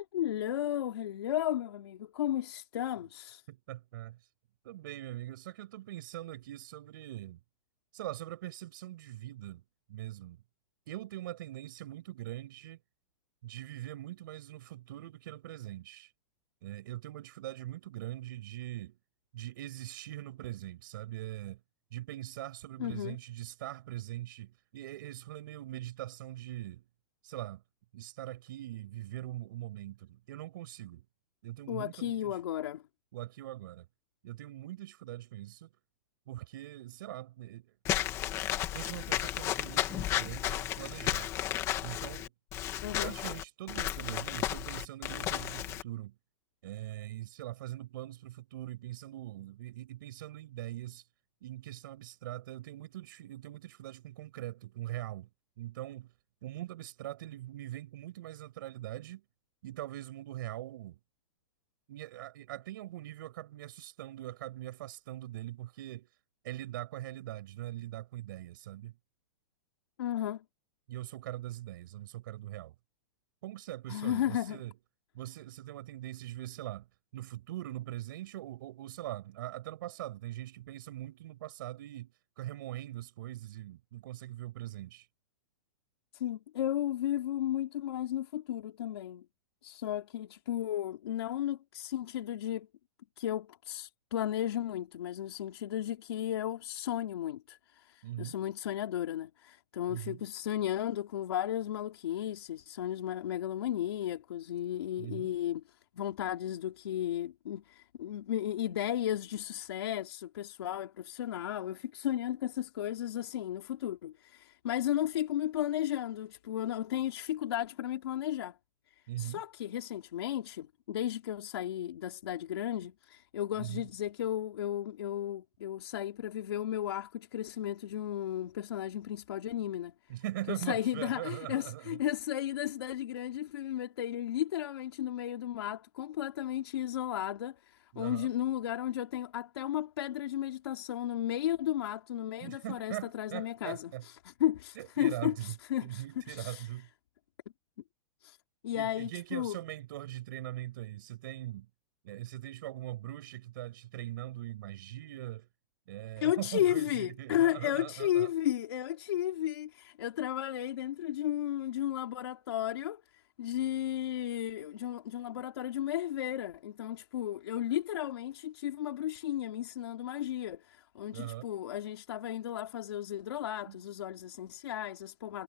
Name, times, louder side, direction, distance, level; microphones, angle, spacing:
voice 1, 0.1-3.4 22.8-23.2 31.7-32.8 42.8-43.1 70.0-70.4 73.9-74.6 86.1-89.2 89.6-92.7 93.2-105.6 105.9-118.6 118.9-130.2 130.5-146.7 148.2-148.4 148.6-149.6 156.2-175.4, left 12 dB, 60° left, 3.3 m, -34 dB
voice 2, 3.5-4.2 4.6-7.4 7.9-9.6 9.9-10.4 10.9-12.8 13.4-16.1 16.6-19.0 19.3-21.6 21.9-26.8 27.2-27.6 27.9-31.0 31.4-32.4 33.1-33.9 34.2-35.7 36.3-37.7 38.7-41.4 41.8-42.3 43.0-46.1 46.6-51.1 51.4-55.3 55.6-56.1 56.4-59.2 59.6-61.0 61.9-66.1 66.4-68.9 70.9-72.7 73.4-74.7 75.1-76.9 77.1-82.1 82.4-85.1 98.0-98.3 99.9-100.2 105.0-105.3 119.1-119.4 123.6-123.9 130.1-132.0 137.9-138.3 142.4-144.0 144.8-145.5 145.8-146.9 148.7-151.7 152.0-155.5 155.9-158.3 171.1-171.5 173.7-173.8, right 14 dB, 45° right, 6.2 m, -42 dB
Walk footsteps / Squeak, 37.9-45.8, left 13 dB, 20° left, 1.9 m, -33 dB
supercardioid pair, 175°, 15 cm